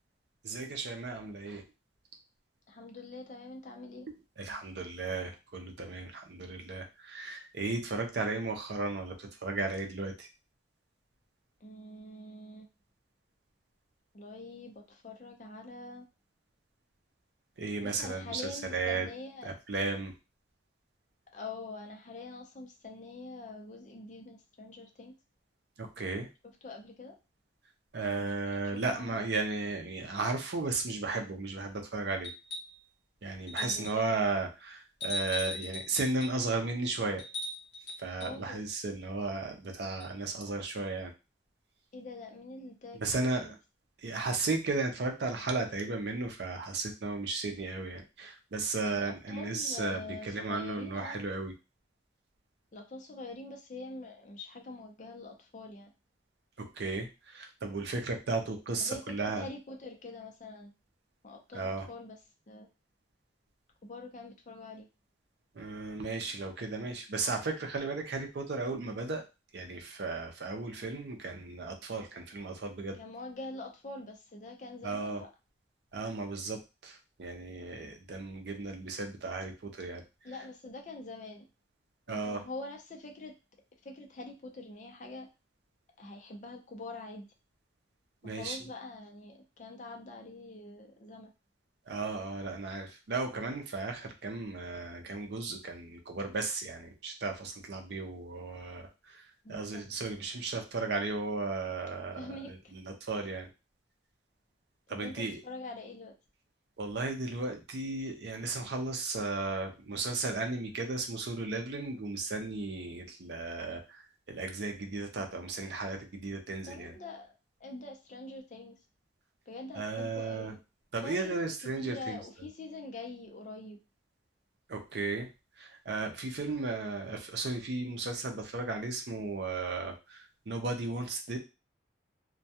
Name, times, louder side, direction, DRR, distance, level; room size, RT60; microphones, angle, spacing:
voice 1, 0.4-1.6 4.4-10.3 17.6-19.1 19.4-20.1 25.8-26.3 27.9-32.3 33.2-37.2 38.0-41.1 42.9-43.6 44.0-51.5 56.7-59.5 61.5-61.9 65.6-69.2 69.5-73.0 74.8-75.2 75.9-80.0 82.1-82.4 88.2-88.6 91.9-99.2 99.5-103.5 104.9-105.4 106.8-114.0 114.3-116.9 119.7-120.5 120.9-122.2 124.7-125.3 125.6-131.4, right 3 dB, 65° right, 4 dB, 0.5 m, -35 dB
voice 2, 2.7-4.1 11.6-12.7 14.1-16.1 17.8-19.5 21.3-25.1 26.6-27.2 28.1-29.1 33.6-34.2 38.1-38.6 41.9-43.0 43.4-43.6 48.8-51.2 52.7-55.9 58.8-60.7 61.2-62.2 62.5-62.7 63.8-64.9 73.0-75.3 80.2-81.4 82.1-83.3 83.8-85.3 86.0-87.3 88.2-91.3 99.4-99.8 102.2-102.7 104.9-106.1 116.6-117.3 117.6-118.8 119.5-120.6 121.0-121.5 121.8-123.8, left 2 dB, 40° left, 2 dB, 0.5 m, -45 dB
sound 1, 32.2-32.8 33.5-34.1 35.0-36.4 37.2-38.4 40.0-40.1, left 2 dB, 70° left, 0.9 m, -39 dB
2.2 x 2.2 x 2.7 m, 0.28 s
head